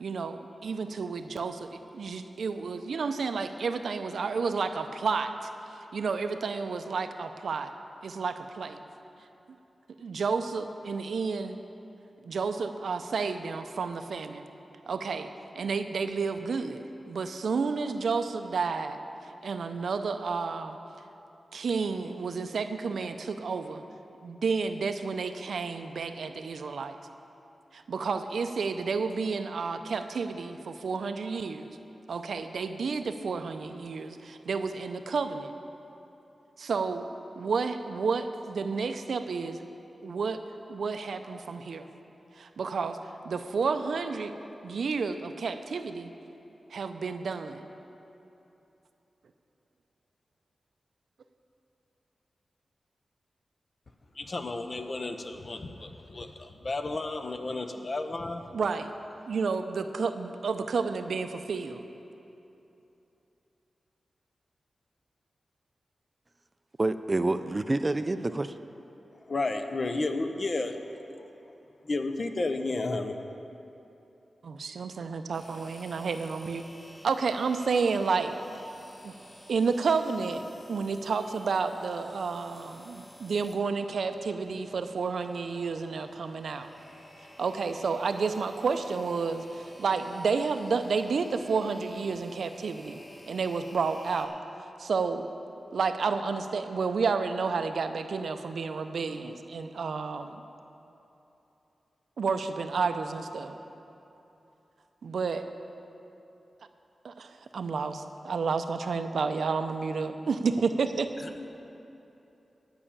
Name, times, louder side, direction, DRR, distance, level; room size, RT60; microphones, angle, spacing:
voice 1, 0.0-5.5 5.9-7.7 8.0-8.8 10.0-11.6 12.2-14.4 14.9-19.0 19.4-20.8 21.5-23.8 24.2-27.0 27.7-31.7 32.1-35.5 36.6-37.1 37.4-39.6 40.0-40.4 40.7-41.9 42.4-43.0 43.2-44.3 44.6-46.1 46.7-47.6 58.5-58.9 59.3-61.9 74.4-76.7 77.0-78.3 79.0-79.1 79.5-86.7 87.4-93.0 93.3-94.3 94.8-95.3 95.7-100.4 102.2-103.6 105.0-105.5 107.0-111.1, right 5 dB, 80° right, 8 dB, 0.5 m, -31 dB
voice 2, 54.1-58.5 69.1-71.3 71.8-73.2 111.4-111.5, left 2 dB, 45° left, 7 dB, 0.7 m, -32 dB
voice 3, 66.8-68.5, right 2 dB, 25° right, 11 dB, 0.4 m, -27 dB
Honing Pocketknife, 75.3-94.3, equal, 15° left, 1.3 m, -52 dB
11.0 x 5.7 x 8.6 m, 3.0 s
wide cardioid pair, 100°, 0 cm